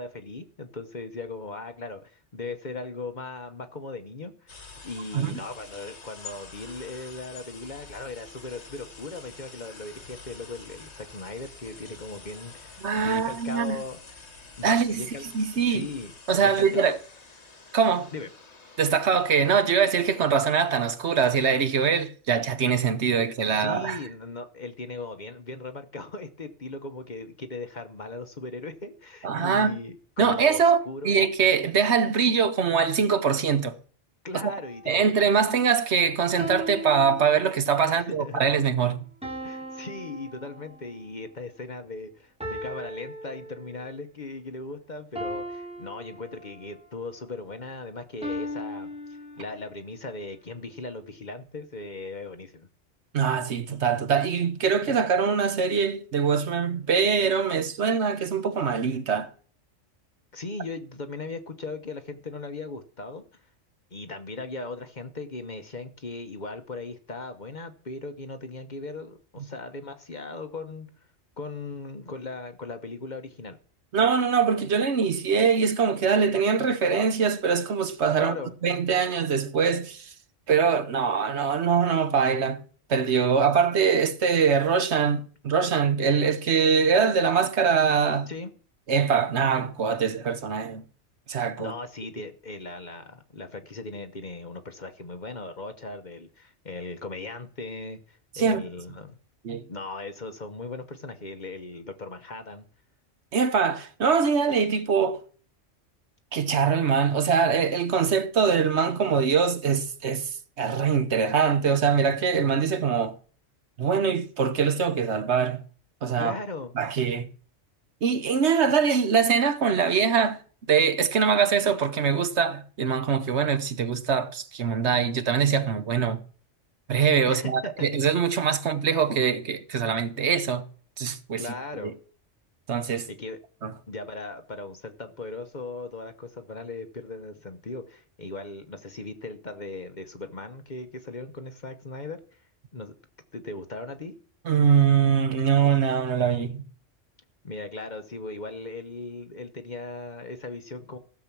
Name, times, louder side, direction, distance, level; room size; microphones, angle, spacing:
voice 1, 0.0-14.2 14.6-15.3 15.5-17.0 18.1-18.3 23.5-31.1 34.2-35.1 37.9-38.4 39.4-48.9 49.4-52.7 60.3-63.4 63.9-70.9 71.4-73.6 78.2-78.5 88.3-88.5 91.6-99.2 99.7-102.6 116.2-116.7 127.3-127.9 131.4-132.0 133.1-133.4 133.9-142.4 142.7-142.9 143.3-144.1 147.4-151.0, left 3 dB, 40° left, 1.1 m, -38 dB
sound 1, 4.5-20.3, left 4 dB, 65° left, 2.2 m, -47 dB
voice 2, 12.8-13.8 14.6-15.0 15.3-15.9 16.3-17.0 17.7-18.1 18.8-24.0 29.2-29.8 30.2-33.8 34.3-34.4 34.9-39.0 53.1-59.3 73.9-78.4 78.6-80.1 80.5-82.6 82.9-88.3 88.9-90.8 91.3-91.7 98.3-98.7 99.4-99.6 103.3-105.2 106.3-110.3 110.6-113.2 113.8-115.6 116.0-116.3 116.8-117.3 118.0-120.4 120.7-126.2 126.9-130.7 131.0-131.4 131.8-131.9 132.7-133.1 133.6-133.7 144.5-146.6, right 6 dB, 65° right, 1.2 m, -23 dB
sound 2, 34.4-34.8 36.4-37.9 39.2-41.0 42.4-44.0 45.1-46.8 48.2-49.8, equal, 5° right, 2.9 m, -37 dB
15.5 x 7.0 x 6.0 m
omnidirectional pair, 1.3 m